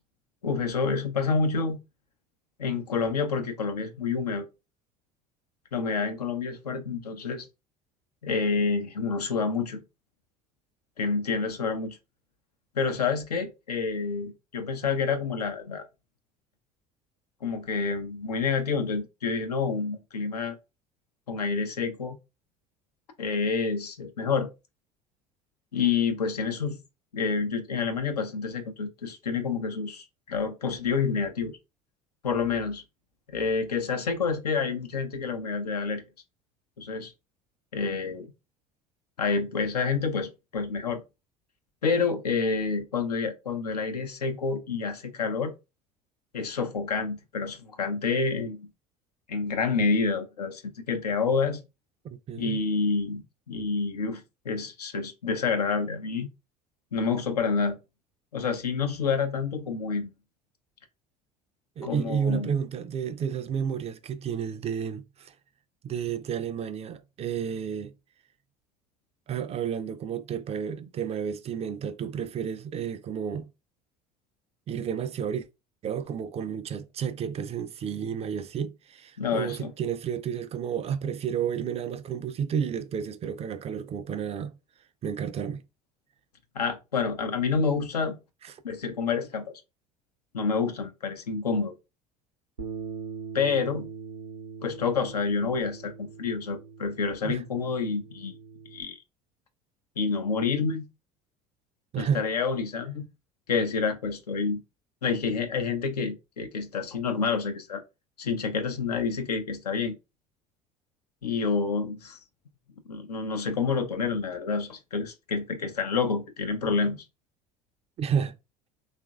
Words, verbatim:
Uf, eso, eso pasa mucho en Colombia porque Colombia es muy húmedo. La humedad en Colombia es fuerte, entonces eh, uno suda mucho, tien- tiende a sudar mucho. Pero ¿sabes qué? Eh, yo pensaba que era como la, la- como que muy negativo, entonces yo dije, no, un clima con aire seco es, es mejor. Y pues tiene sus, eh, yo- en Alemania es bastante seco, entonces eso tiene como que sus lados positivos y negativos, por lo menos. Eh, que sea seco es que hay mucha gente que la humedad le da alergias. Entonces, eh, ahí, pues esa gente pues, pues mejor. Pero eh, cuando, ya- cuando el aire es seco y hace calor, es sofocante, pero sofocante en, en gran medida. O sea, sientes que te ahogas Ok. y, y uf, es, es desagradable. A mí no me gustó para nada. O sea, si no sudara tanto como en, Eh, Y, y una como, pregunta de, de esas memorias que tienes de, de, de Alemania, eh, ha- hablando como tepa- tema de vestimenta, ¿tú prefieres eh, como ir demasiado abrigado, como con muchas chaquetas encima y así? no, O si eso. tienes frío, tú dices como, ah, prefiero irme nada más con un busito y después espero que haga calor como para no encartarme. Ah, bueno, a, a mí no me gusta vestir con varias capas. No me gusta, me parece incómodo. Pero, pues toca, o sea, yo no voy a estar con frío, o sea, prefiero estar incómodo y, y, y, y no morirme, no estar ahí agonizando, que decir, ah, pues estoy... No, hay, que- hay gente que, que, que está así normal, o sea, que está sin chaqueta, sin nada, y dice que, que está bien. Y yo uf, no, no sé cómo lo toleran, la verdad, o sea, siento que, que, que están locos, que tienen problemas.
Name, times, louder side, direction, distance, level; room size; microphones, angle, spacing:
voice 1, 0.4-1.8 2.6-4.5 5.7-7.5 8.2-9.8 11.0-12.0 12.7-15.9 17.4-20.6 21.3-22.2 23.2-24.5 25.7-26.8 27.1-31.6 32.2-32.8 33.3-36.0 36.8-37.1 37.7-38.3 39.2-41.0 41.8-45.5 46.3-48.7 49.3-50.6 50.9-51.6 52.3-56.3 56.9-57.8 58.3-60.1 61.8-62.5 79.2-79.7 86.6-88.2 88.6-89.5 90.3-91.7 93.3-93.9 94.6-98.3 98.7-99.0 100.0-100.9 102.0-103.1 103.5-104.6 105.0-107.8 108.2-110.0 111.2-112.2 112.9-117.0, left 5 dB, 90° left, 0.5 m, -28 dB
voice 2, 52.0-52.6 61.8-65.3 65.8-67.9 69.3-73.5 74.7-75.5 75.8-84.5 85.0-85.6 88.4-88.5 97.2-97.4 101.9-102.2 118.0-118.3, right 7 dB, 30° right, 0.4 m, -31 dB
Bass guitar, 92.6-98.8, right 6 dB, 90° right, 0.8 m, -42 dB
3.0 x 2.5 x 2.3 m
hypercardioid pair, 70°, 20 cm